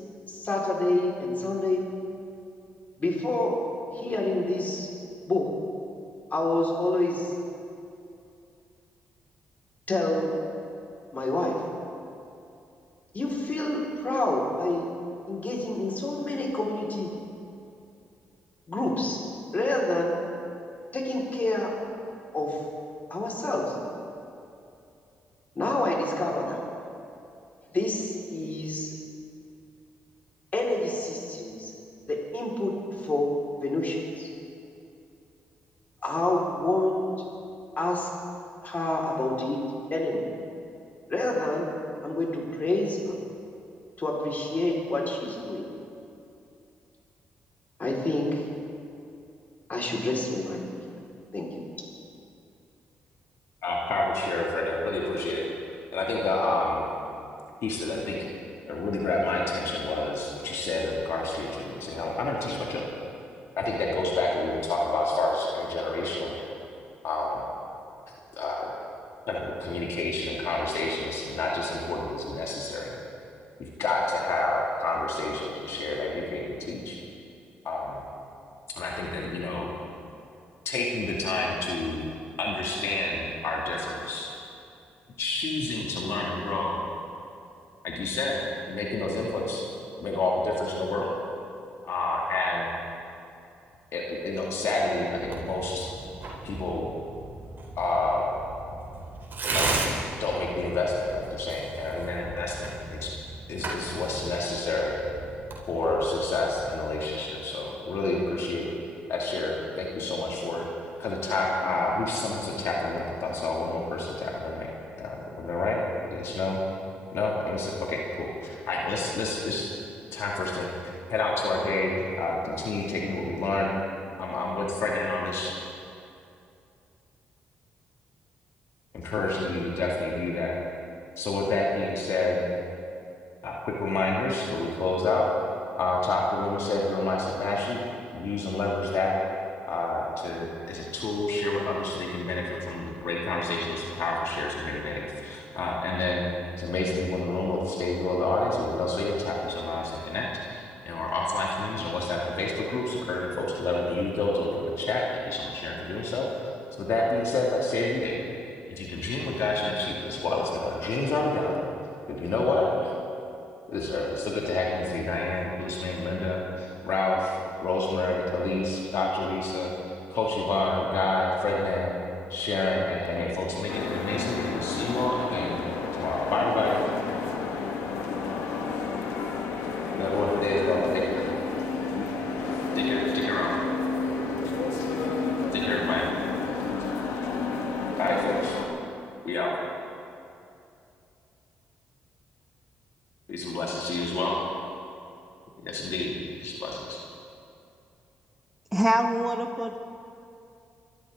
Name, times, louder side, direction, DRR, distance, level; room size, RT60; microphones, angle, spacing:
voice 1, 0.3-1.9 3.0-3.6 3.9-4.9 5.2-5.5 6.3-7.3 9.9-10.3 11.1-11.6 13.1-14.9 15.3-17.1 18.7-19.2 19.5-20.2 20.9-21.7 22.3-22.6 23.1-23.8 25.5-26.6 27.7-28.9 30.5-31.7 32.1-33.3 33.6-34.3 36.0-37.0 37.8-38.1 38.6-39.6 39.9-40.3 41.1-41.7 42.0-43.1 44.0-45.6 47.8-48.4 49.7-50.6 51.3-51.5, left 2 dB, 40° left, -2 dB, 4.5 m, -28 dB
voice 2, 53.6-55.4 55.9-56.8 57.6-58.2 58.7-62.9 63.6-66.4 67.0-67.4 68.3-68.7 69.3-73.0 73.6-77.0 77.6-78.0 78.8-79.7 80.6-82.1 82.4-84.3 85.2-86.9 87.8-89.6 90.0-91.1 91.8-92.7 93.9-95.9 96.4-96.9 97.8-98.4 99.5-103.1 103.5-105.0 105.7-108.7 109.1-110.6 111.0-114.7 115.0-115.8 116.1-116.6 117.1-119.7 120.1-123.7 124.2-125.5 128.9-130.6 131.2-132.5 133.4-135.3 135.8-137.9 138.1-139.2 139.7-146.3 146.6-156.5 156.8-158.2 158.7-161.6 162.1-162.9 163.7-171.9 172.3-175.6 175.9-176.8 180.0-181.3 182.0-182.1 182.7-183.6 185.5-186.1 188.0-188.6 189.2-189.5 193.3-194.4 195.6-197.0, left 2 dB, 70° left, -2 dB, 2.4 m, -29 dB
Tearing, 95.2-106.8, right 2 dB, 50° right, 3.8 m, -36 dB
sound 1, 173.7-188.7, left 4 dB, 85° left, 1.5 m, -30 dB
voice 3, 198.7-199.8, equal, 5° right, 3 dB, 1.3 m, -24 dB
24.5 x 13.5 x 3.8 m, 2.6 s
supercardioid pair, 60°, 5 cm